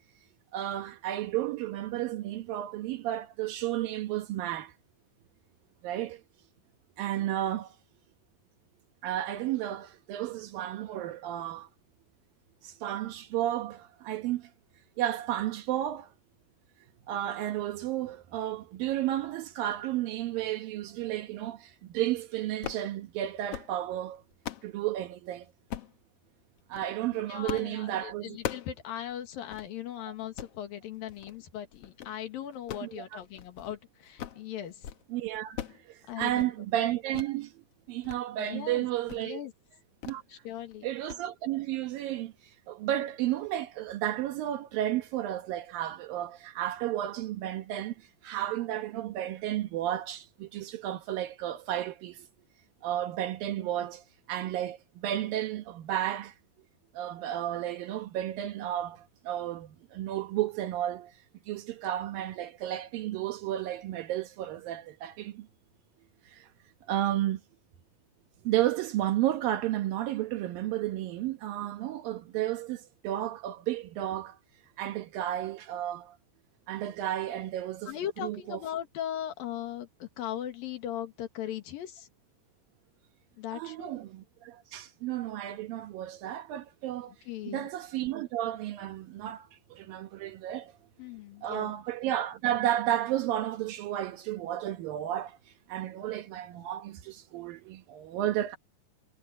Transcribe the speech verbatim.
Uh, I don't remember his name properly, but the show name was Mad, right? And uh, uh, I think the there was this one more uh, SpongeBob. I think, yeah, SpongeBob. Uh, and also, uh, do you remember this cartoon name where he used to, like, you know drink spinach and get that power to do anything? I don't remember Yeah, the name. yeah, That a, a was little bit. I also, uh, you know, I'm also forgetting the names, but y- I do know what you're talking about. Yes, yeah. I And do. Benton, you know, Benton Yes, was like, yes, surely. it was so confusing. But you know, like, uh, that was a trend for us. Like, have uh, after watching Benton, having that, you know Benton watch, which used to come for like uh, five rupees, uh, Benton watch, and like Benton bag, uh, uh, like, you know Benton uh, uh, notebooks and all. It used to come, and like collecting those were like medals for us at the time. Um, there was this one more cartoon. I'm not able to remember the name. Uh, no, uh, there was this dog, a big dog, and a guy, uh, and a guy, and there was a Are you group talking of. about the uh, c- cowardly dog, the courageous? That Ah, show? no, that's, no, no. I did not watch that, but uh, Okay. that's a female dog name. I'm not remembering it. Hmm. Yeah. Uh, but yeah, that, that that was one of the show I used to watch a lot, and you know, like, my mom used to scold me all the time.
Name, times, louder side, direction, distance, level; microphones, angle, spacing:
voice 1, 0.5-4.7 5.8-6.2 7.0-7.8 9.0-11.7 12.6-14.5 15.0-16.1 17.1-24.2 24.6-25.5 26.7-28.4 32.8-33.2 35.1-37.6 37.9-39.4 40.1-40.2 40.8-52.3 52.8-56.3 56.9-65.5 66.2-66.5 66.9-67.4 68.4-74.4 74.8-76.2 76.7-78.6 83.5-87.1 87.4-90.7 91.4-98.6, right 13 dB, 80° right, 2.9 m, -32 dB
sound 1, 22.5-22.9 23.3-23.7 24.1-24.7 25.7-26.0 26.6-26.9 27.5-27.7 28.0-28.8 29.1-29.2 29.5-29.7 30.2-30.6 31.1-31.4 31.7-32.1 32.5-33.8 34.0-34.4 34.7-35.0 35.3-35.8 36.1-36.5 37.1-37.3 37.7-38.2 38.5-38.7 39.1-39.3 40.0-40.3 40.6-40.8 41.1-41.2, left 10 dB, 65° left, 1.6 m, -40 dB
voice 2, 27.1-34.9 36.1-36.5 38.4-38.9 39.2-39.5 40.3-40.9 77.9-82.1 83.4-83.9 87.1-87.7 91.0-91.7, left 11 dB, 85° left, 3.6 m, -39 dB
omnidirectional pair, 4.0 m